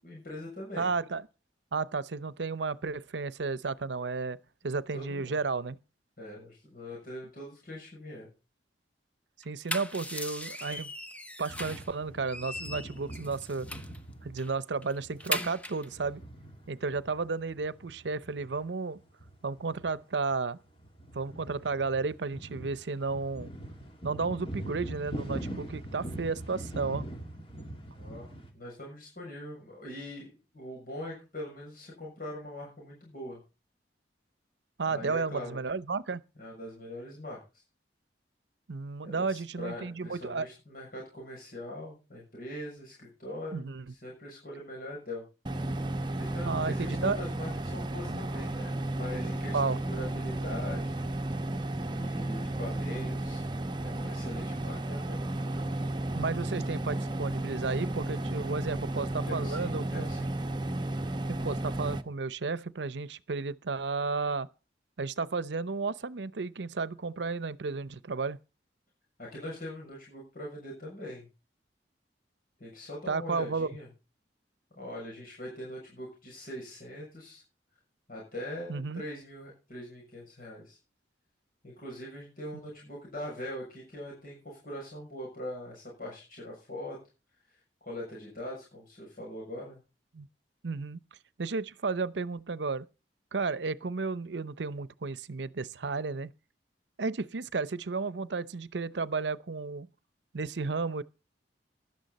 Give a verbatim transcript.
A empresa também. Ah, tá. Ah, tá. Vocês não têm uma preferência exata, não. É, vocês atendem o Todo, geral, né? é, até todos os clientes que vieram. Sim, sim, não, porque eu, aí, particularmente falando, cara, nossos notebooks, nosso, de nosso trabalho, nós temos que trocar tudo, sabe? Então eu já tava dando a ideia pro chefe ali, vamos, vamos contratar, vamos contratar a galera aí pra gente ver se não, não dá uns upgrade, né, no notebook que tá feia a situação, ó. Ó, nós estamos disponíveis. E o bom é que pelo menos você comprar uma marca muito boa. Ah, a Aí Dell é é uma das claro, melhores marcas? é uma das melhores marcas. Hum, Não, a Elas, gente não pra, entende muito. Ah, principalmente no mercado comercial, na empresa, escritório, uhum. sempre a escolha melhor é Dell. Então, Ah, entendi. existem Não, outras marcas boas também, né? Mas em questão de qual? durabilidade e equipamentos, é uma excelente marca a Dell. Mas vocês têm para disponibilizar aí? Porque, tipo, por exemplo, eu posso estar Temos sim, falando temos sim. eu posso estar falando com o meu chefe para gente, para ele estar. A gente está fazendo um orçamento aí, quem sabe comprar aí na empresa onde você trabalha. Aqui nós temos notebook para vender também. Tem que só dar Tá, uma qual é o valor? olhadinha. Olha, a gente vai ter notebook de seiscentos até Uhum. três mil, três mil e quinhentos reais. Inclusive, a gente tem um notebook da Avel aqui que ó, tem configuração boa para essa parte de tirar foto, coleta de dados, como o senhor falou agora. Uhum. Deixa eu te fazer uma pergunta agora. Cara, é como eu, eu não tenho muito conhecimento dessa área, né? É difícil, cara. Se eu tiver uma vontade assim, de querer trabalhar com nesse ramo,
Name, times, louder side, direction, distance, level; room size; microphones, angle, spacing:
voice 1, 0.0-0.9 4.9-5.4 6.2-8.3 27.8-33.4 34.8-35.6 36.4-37.4 39.0-45.2 46.1-50.9 51.8-53.4 53.8-55.2 59.3-60.3 69.2-71.3 72.6-73.9 74.8-77.4 78.1-80.8 81.6-87.0 87.8-89.8, left 1 dB, 55° left, 7.1 m, -42 dB
voice 2, 0.8-1.3 1.7-4.4 4.6-5.8 9.4-10.9 11.4-13.7 14.2-16.2 16.7-19.0 19.4-20.6 21.1-23.5 24.0-27.1 34.8-36.2 38.7-40.5 43.5-43.8 46.4-47.2 48.1-48.2 49.5-49.8 56.1-60.1 61.3-64.5 65.0-68.4 73.1-73.8 78.7-79.0 90.1-90.3 90.6-91.0 91.4-92.8 93.3-96.3 97.0-99.9 100.3-101.0, right 4 dB, 85° right, 0.7 m, -33 dB
sound 1, 9.4-11.9 12.3-14.0 14.4-14.5 14.8-15.9, left 1 dB, 10° left, 0.9 m, -38 dB
sound 2, 11.5-18.6 19.0-20.4 20.7-28.5, right 1 dB, 30° left, 2.8 m, -43 dB
sound 3, 45.5-62.0, right 1 dB, 25° right, 0.9 m, -33 dB
15.5 x 12.0 x 4.2 m
head